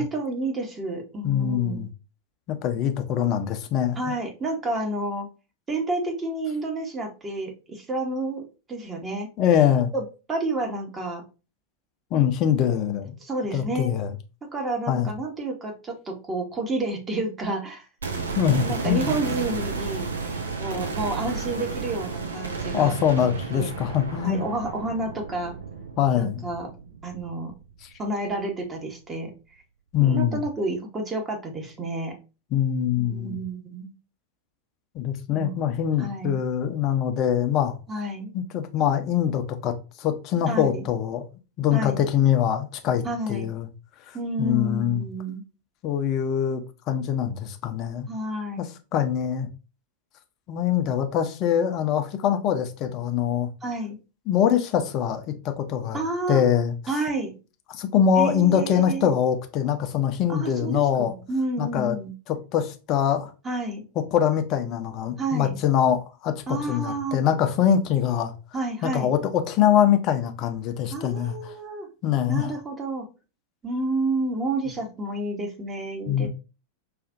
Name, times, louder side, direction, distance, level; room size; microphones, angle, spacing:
voice 1, 0.0-1.9 4.0-5.3 5.7-8.4 8.7-9.3 9.9-11.2 13.2-13.9 14.5-17.9 18.6-20.1 20.6-23.7 24.2-25.5 26.1-26.7 27.0-27.5 28.0-29.3 30.0-32.1 32.9-33.9 35.3-35.6 36.0-36.3 37.9-38.3 40.5-40.8 41.7-42.0 43.0-43.5 44.1-45.4 48.1-48.6 53.6-54.0 55.9-56.4 56.9-57.3 58.2-59.1 60.3-62.1 63.4-63.8 65.2-65.6 66.5-67.2 68.5-69.1 70.9-71.9 72.3-73.1 73.6-76.3, right 2 dB, 20° right, 1.0 m, -30 dB
voice 2, 1.2-1.9 2.5-4.1 9.4-9.9 12.1-13.2 13.5-14.1 14.9-15.1 18.4-19.1 22.7-24.4 26.0-26.4 27.8-27.9 29.9-30.4 32.5-33.4 34.9-37.8 38.3-41.2 41.6-43.0 43.3-43.7 44.4-45.0 45.8-48.1 48.6-49.5 50.5-53.5 54.3-56.0 56.3-56.7 57.7-61.1 61.6-62.0 62.3-63.3 64.0-68.3 68.8-71.5 72.0-72.5 76.1-76.3, left 9 dB, 35° left, 0.6 m, -23 dB
sound 1, 18.0-28.0 28.3-28.4, right 4 dB, 70° right, 0.6 m, -32 dB
4.9 x 2.5 x 2.5 m
figure-of-eight pair, 90°, 0 cm